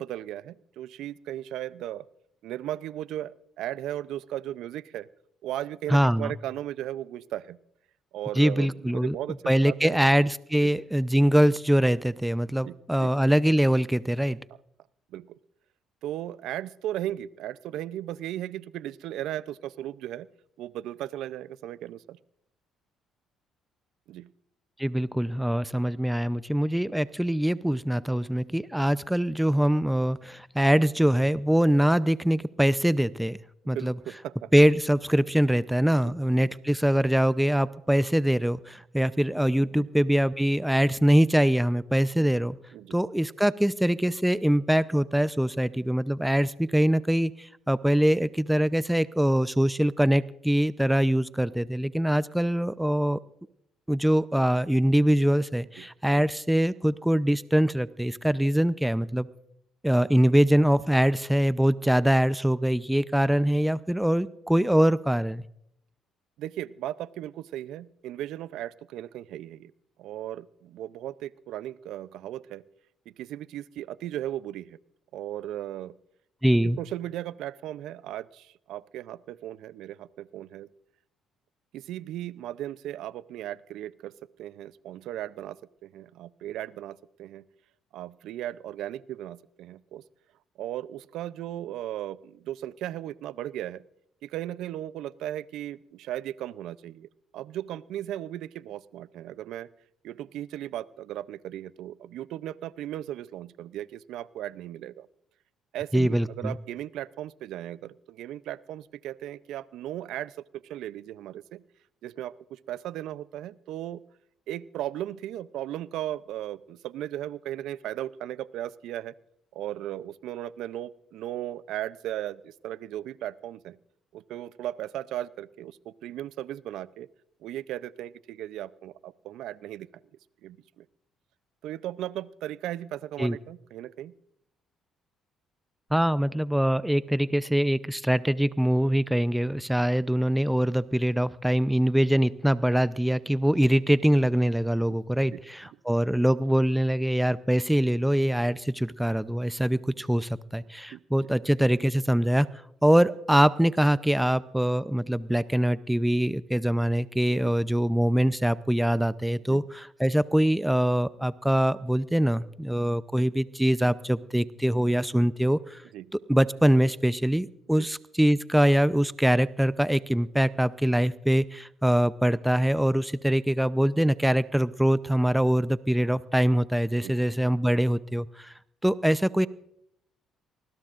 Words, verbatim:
बदल गया है। जो चीज़ कहीं शायद अ, निरमा की वो जो ऐड है और जो उसका जो म्यूज़िक है, वो आज भी कहीं न कहीं हाँ। हमारे कानों में जो है वो गूँजता है। और जी, अ, बिल्कुल। मुझे बहुत उ अच्छे से पहले याद के है एड्स के जी, अ, जिंगल्स जो रहते थे जी, मतलब अ, जी। अलग ही लेवल के थे, राइट? हाँ, हाँ, बिल्कुल। तो एड्स तो रहेंगी एड्स तो रहेंगी, बस यही है कि चूँकि डिजिटल एरा है तो उसका स्वरूप जो है, वो बदलता चला जाएगा समय के अनुसार। जी। जी, बिल्कुल अ, समझ में आया मुझे। मुझे एक्चुअली ये पूछना था उसमें कि आजकल जो हम अ, एड्स जो है वो ना देखने के पैसे देते हैं। मतलब बिल्कुल। पेड सब्सक्रिप्शन रहता है ना, नेटफ्लिक्स अगर जाओगे आप पैसे दे रहे हो या फिर अ, जी, यूट्यूब पे भी अभी एड्स नहीं चाहिए हमें, पैसे दे रहे हो। जी। तो इसका किस तरीके से इम्पैक्ट होता है सोसाइटी पे? मतलब एड्स भी कहीं न कहीं अ, पहले की तरह कैसा एक अ, सोशल कनेक्ट की तरह यूज़ करते थे। लेकिन आजकल अ, जो अ, इंडिविजुअल्स है, हुँ, एड्स से खुद को डिस्टेंस रखते हैं। इसका रीज़न क्या है? मतलब अ, इन्वेजन ऑफ एड्स है, बहुत ज़्यादा एड्स हो गए, ये कारण है या फिर और कोई और कारण है? देखिए, बात आपकी बिल्कुल सही है। इन्वेजन ऑफ एड्स तो कहीं न कहीं है ही है ये और वो बहुत एक पुरानी क कहावत है कि किसी भी चीज़ की अति जो है वो बुरी है और अ, जी। ये सोशल मीडिया का प्लेटफ़ॉर्म है। आज आपके हाथ में फ़ोन है, मेरे हाथ में फ़ोन है। किसी भी माध्यम से आप अपनी ऐड क्रिएट कर सकते हैं, स्पॉन्सर्ड ऐड बना सकते हैं, आप पेड ऐड बना सकते हैं, आप फ्री ऐड ऑर्गेनिक भी बना सकते हैं ऑफ कोर्स। और उसका जो अ, जो संख्या है वो इतना बढ़ गया है कि कहीं न कहीं लोगों को लगता है कि शायद ये कम होना चाहिए। अब जो कंपनीज़ हैं वो भी देखिए बहुत स्मार्ट हैं। अगर मैं यूट्यूब की ही चलिए बात अगर आपने करी है तो अब यूट्यूब ने अपना प्रीमियम सर्विस लॉन्च कर दिया कि इसमें आपको ऐड नहीं मिलेगा। ऐसे जी, ही अगर बिल्कुल। आप गेमिंग प्लेटफ़ॉर्म्स पे जाएँ अगर, तो गेमिंग प्लेटफ़ॉर्म्स पे कहते हैं कि आप नो एड सब्सक्रिप्शन ले लीजिए हमारे से, जिसमें आपको कुछ पैसा देना होता है। तो एक प्रॉब्लम थी और प्रॉब्लम का अ, सबने जो है वो कहीं न कहीं फ़ायदा उठाने का प्रयास किया है और उसमें उन्होंने अपने नो नो एड्स या इस तरह की जो भी प्लेटफ़ॉर्म्स हैं, उसपे वो थोड़ा पैसा चार्ज करके उसको प्रीमियम सर्विस बना के, वो ये कह देते हैं कि ठीक है जी, आपको आपको हम ऐड नहीं दिखाएँगे इसके बीच में। तो ये तो अपना-अपना तरीका है जी पैसा जी। कमाने का, कहीं न कहीं। हाँ, मतलब अ, एक तरीके से एक स्ट्रैटेजिक मूव ही कहेंगे। शायद उन्होंने over the period of time invasion इतना बढ़ा दिया कि वो इरिटेटिंग लगने लगा लोगों को, जी, राइट? जी। और लोग बोलने लगे यार पैसे ही ले लो, ये ऐड से छुटकारा दो, ऐसा भी कुछ हो सकता है। बहुत अच्छे तरीके से समझाया। और आपने कहा कि आप अ, मतलब ब्लैक एंड व्हाइट टीवी के ज़माने के अ, जो मोमेंट्स हैं आपको याद आते हैं, जी, तो ऐसा कोई अ, आपका बोलते हैं ना अ, कोई भी चीज़ आप जब देखते हो या सुनते हो जी। तो बचपन में स्पेशली जी। उस चीज़ का या उस कैरेक्टर का एक इम्पैक्ट आपकी लाइफ पे अ, पड़ता है और उसी तरीके का बोलते हैं ना कैरेक्टर ग्रोथ हमारा over the period of time होता है, हुँ, जैसे-जैसे हम बड़े होते हो। तो ऐसा कोई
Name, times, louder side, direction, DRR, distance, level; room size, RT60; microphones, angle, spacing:
voice 1, 0.0-2.1 2.4-5.1 5.4-7.6 8.1-10.0 10.6-10.7 12.6-13.1 15.1-15.4 16.0-20.3 20.6-22.2 24.1-24.3 33.6-34.5 36.0-36.1 39.8-39.9 42.7-43.0 55.8-56.2 66.4-69.7 70.0-72.6 73.2-74.8 75.1-75.9 76.6-80.7 81.7-84.1 84.4-87.4 87.9-90.0 90.6-93.8 94.2-97.1 97.3-99.7 100.0-105.1 105.7-110.4 110.7-111.6 112.0-114.0 114.5-119.1 119.5-123.8 124.1-127.1 127.4-129.9 130.4-130.9 131.6-134.1 144.9-145.0 145.3-145.4 150.9-151.0 157.3-157.5 159.3-159.7 165.9-166.1 167.8-167.9 177.0-177.1, right 12 dB, 75° right, 18 dB, 0.5 m, -36 dB
voice 2, 5.9-6.3 8.4-9.2 9.5-14.4 24.8-33.4 33.7-33.9 34.5-42.6 42.9-53.2 53.9-59.3 59.8-65.4 76.4-76.8 105.9-106.6 133.2-133.4 135.9-152.5 152.8-165.8 166.3-178.5 178.8-179.5, right 1 dB, 5° right, 16 dB, 0.6 m, -23 dB
27.0 x 20.5 x 2.5 m, 0.74 s
supercardioid pair, 60°, 0 cm